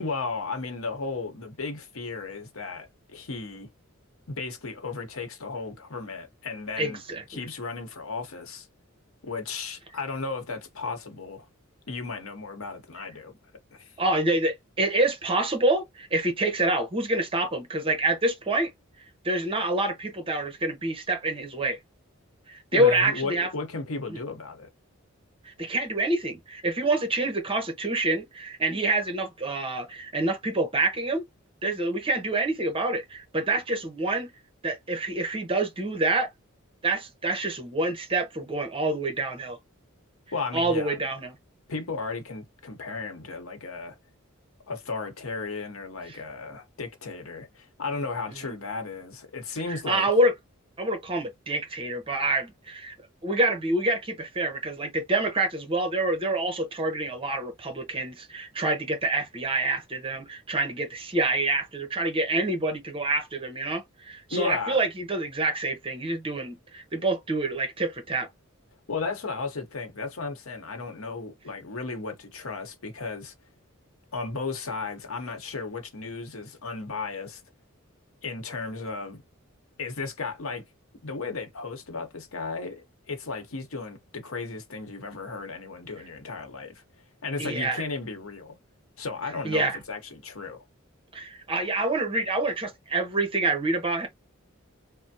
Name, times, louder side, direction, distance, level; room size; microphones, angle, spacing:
voice 1, 0.0-3.7 4.3-7.0 7.3-8.7 9.2-11.5 11.9-13.4 13.7-13.9 22.7-24.7 40.3-41.1 41.7-44.0 44.7-50.1 64.3-64.8 68.9-73.3 74.1-77.4 78.2-79.2 79.8-80.6 81.0-86.8 87.2-88.6 89.0-90.6, left 4 dB, 80° left, 0.9 m, -35 dB
voice 2, 6.8-7.2 14.0-18.7 19.2-21.8 22.5-23.5 24.1-24.2 25.4-31.2 31.6-34.3 34.6-36.3 36.8-39.6 40.5-41.3 46.1-46.2 48.4-48.5 49.9-50.3 50.8-52.9 53.2-68.3 87.4-87.8 89.4-89.8 91.1-94.1, right 2 dB, 25° right, 0.8 m, -27 dB
3.3 x 2.0 x 2.7 m
head